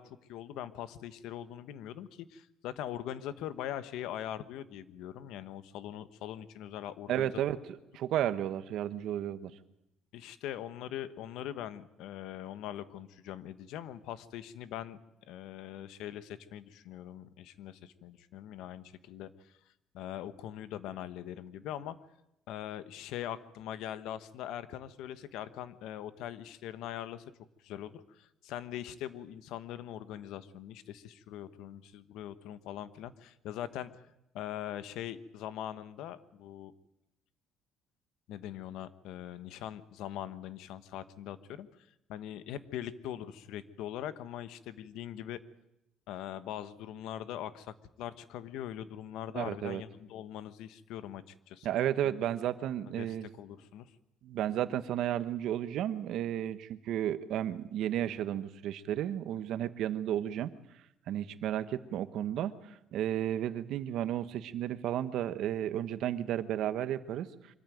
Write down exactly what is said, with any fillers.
çok iyi oldu. Ben pasta işleri olduğunu bilmiyordum ki zaten organizatör bayağı şeyi ayarlıyor diye biliyorum. Yani o salonu salon için özel Evet organizatör. evet çok ayarlıyorlar, yardımcı oluyorlar. İşte onları onları ben e, onlarla konuşacağım edeceğim ama pasta işini ben e, şeyle seçmeyi düşünüyorum. Eşimle seçmeyi düşünüyorum. Yine aynı şekilde e, o konuyu da ben hallederim gibi ama e, şey aklıma geldi aslında Erkan'a söylesek Erkan e, otel işlerini ayarlasa çok güzel olur. Sen de işte bu insanların organizasyonunu işte siz şuraya oturun, siz buraya oturun falan filan. Ya zaten e, şey zamanında bu ne deniyor ona e, nişan zamanında nişan saatinde atıyorum. Hani hep birlikte oluruz sürekli olarak ama işte bildiğin gibi e, bazı durumlarda aksaklıklar çıkabiliyor. Öyle durumlarda Evet harbiden evet. yanımda olmanızı istiyorum Ya açıkçası. evet evet ben zaten Bana e, destek olursunuz. ben zaten sana yardımcı olacağım. E, çünkü hem yeni yaşadım bu süreçleri. O yüzden hep yanında olacağım. Hani hiç merak etme o konuda. E, ve dediğin gibi hani o seçimleri falan da e, önceden gider beraber yaparız.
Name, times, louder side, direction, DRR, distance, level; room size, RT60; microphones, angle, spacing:
voice 1, 0.0-7.3 10.1-15.0 15.3-19.6 19.9-22.0 22.5-27.2 27.6-34.1 34.3-36.7 38.3-41.7 42.1-45.4 46.1-51.7 52.0-52.1 53.0-53.9, left 11 dB, 80° left, 14 dB, 1.2 m, -42 dB
voice 2, 7.1-7.6 7.9-9.5 49.3-49.8 51.6-53.3 54.2-60.5 61.1-67.5, right 11 dB, 60° right, 13 dB, 1.1 m, -33 dB
24.5 x 14.0 x 9.3 m, 0.86 s
cardioid pair, 170°, 0 cm